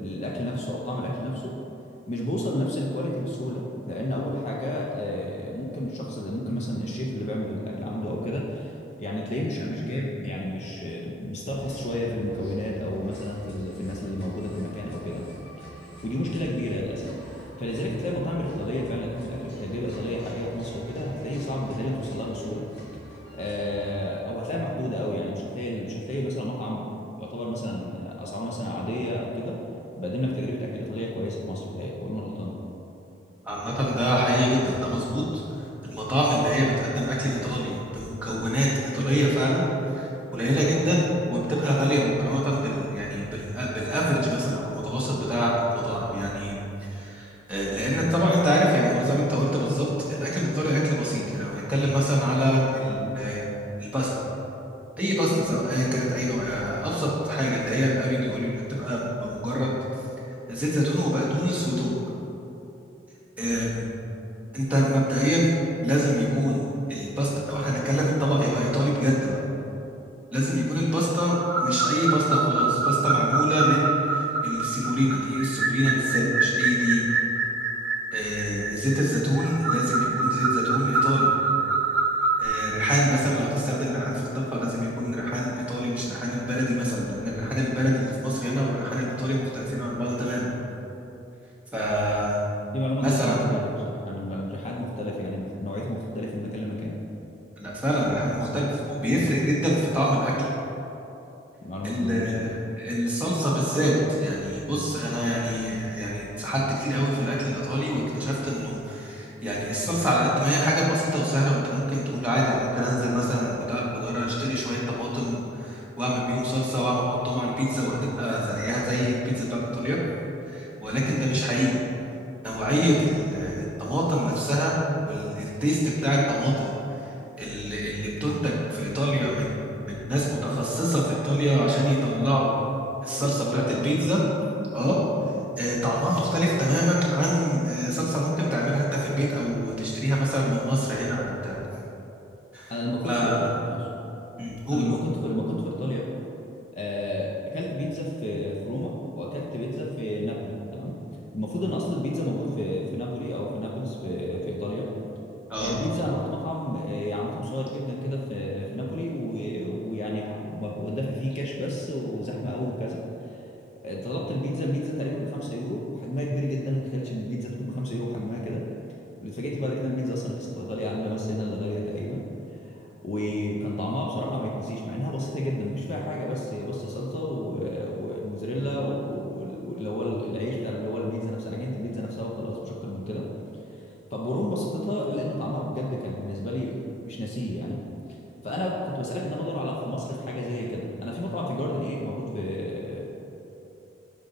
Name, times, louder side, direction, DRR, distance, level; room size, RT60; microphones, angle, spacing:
voice 1, 0.0-1.5 2.1-15.2 16.0-22.7 23.3-29.6 30.0-32.5 92.7-97.0 99.1-99.3 101.6-102.5 133.2-133.9 142.7-143.9 144.7-146.1 146.7-150.9 151.3-154.9 155.6-163.5 163.8-168.6 169.2-172.2 172.5-183.3 184.1-187.8 188.4-193.0, left 1 dB, 40° left, -2 dB, 0.5 m, -31 dB
sound 1, 11.4-24.1, right 1 dB, 65° left, 1.4 m, -45 dB
voice 2, 33.4-35.4 35.9-46.6 46.9-53.5 53.8-54.2 55.0-59.7 60.5-61.9 63.4-63.9 64.5-65.6 65.8-69.4 70.3-77.0 78.1-81.3 82.4-90.5 91.7-92.4 93.0-93.4 97.6-100.5 101.8-120.0 120.5-121.8 122.4-124.7 125.0-126.7 127.4-129.5 129.9-132.5 133.0-134.2 134.7-135.0 135.6-141.7 142.5-142.7 143.0-143.5 144.4-144.8 155.5-155.8, equal, 10° right, -6 dB, 1.1 m, -25 dB
sound 2, 71.3-82.5, right 3 dB, 75° right, 0.6 m, -25 dB
5.3 x 5.3 x 3.9 m, 3.0 s
head